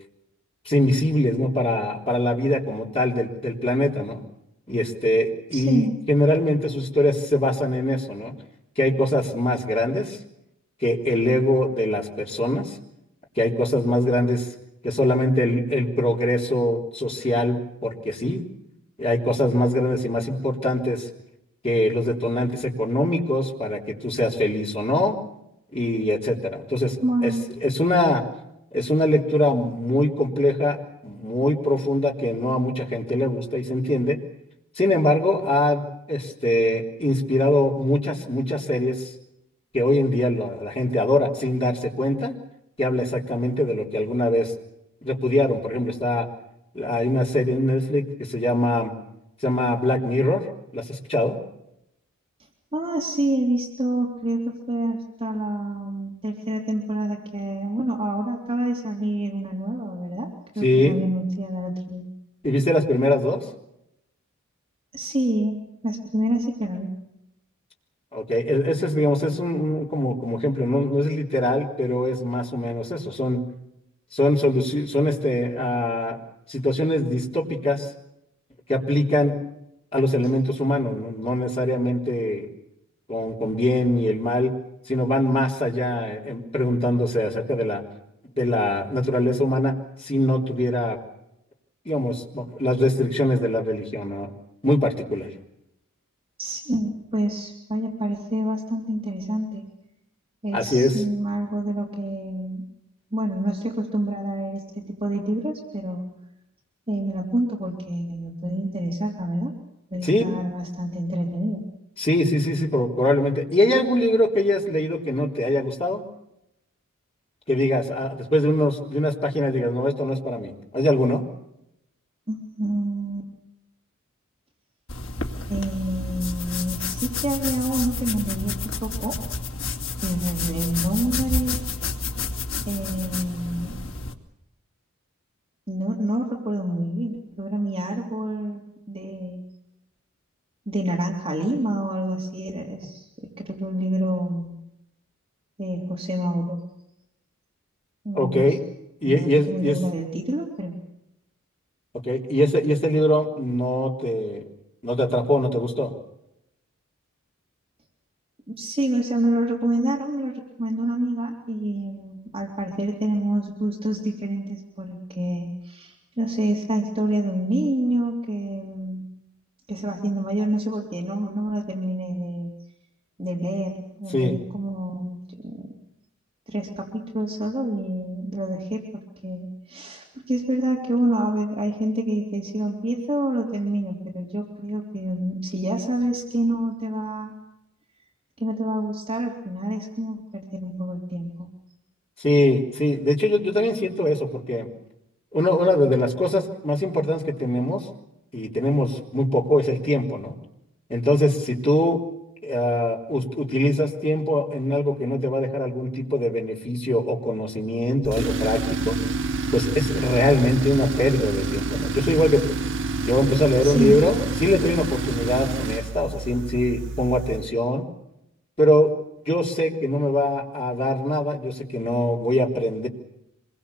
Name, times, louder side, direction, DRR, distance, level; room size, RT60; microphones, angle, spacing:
voice 1, 0.7-4.2 4.7-8.3 8.8-10.2 10.8-12.8 13.4-14.5 14.8-18.4 19.0-21.1 21.6-25.2 25.7-27.0 27.2-27.3 27.6-28.2 28.7-30.8 31.0-34.2 34.8-39.1 39.7-42.3 42.8-44.5 45.0-46.3 46.7-48.9 49.4-50.4 50.7-51.4 60.6-61.0 62.4-63.4 68.1-73.4 74.1-76.2 76.5-77.9 78.7-79.3 79.9-82.5 83.1-84.5 84.9-87.8 88.4-89.7 90.0-91.0 91.9-94.3 94.6-95.3 100.5-101.0 110.0-110.3 112.0-116.0 117.5-121.2 148.1-148.6 149.0-149.8 152.1-154.4 154.8-155.9 174.1-174.4 192.2-194.7 195.3-197.9 198.3-200.3 200.9-202.0 202.4-208.9 209.5-212.4 213.0-217.8 218.6-218.9 219.3-222.9, left 1 dB, 25° left, -1 dB, 3.8 m, -22 dB
voice 2, 5.5-5.9 27.0-27.5 52.7-62.1 64.9-65.6 65.8-66.9 96.4-99.6 100.4-102.6 103.1-106.1 106.9-109.5 109.9-111.6 122.3-123.3 125.5-128.6 128.8-129.2 130.0-131.6 132.7-133.8 135.7-138.6 138.9-139.4 140.7-144.6 145.6-146.6 148.0-148.5 149.0-150.8 158.5-169.0 169.7-172.5 173.2-175.7 176.5-187.3 188.4-191.5 213.6-214.0, right 1 dB, 25° right, -1 dB, 3.4 m, -27 dB
itching a scratch, 124.9-134.1, left 4 dB, 65° left, 2.6 m, -30 dB
Tools, 208.0-217.5, right 3 dB, 55° right, 0.9 m, -28 dB
26.0 x 22.5 x 7.1 m, 0.81 s
head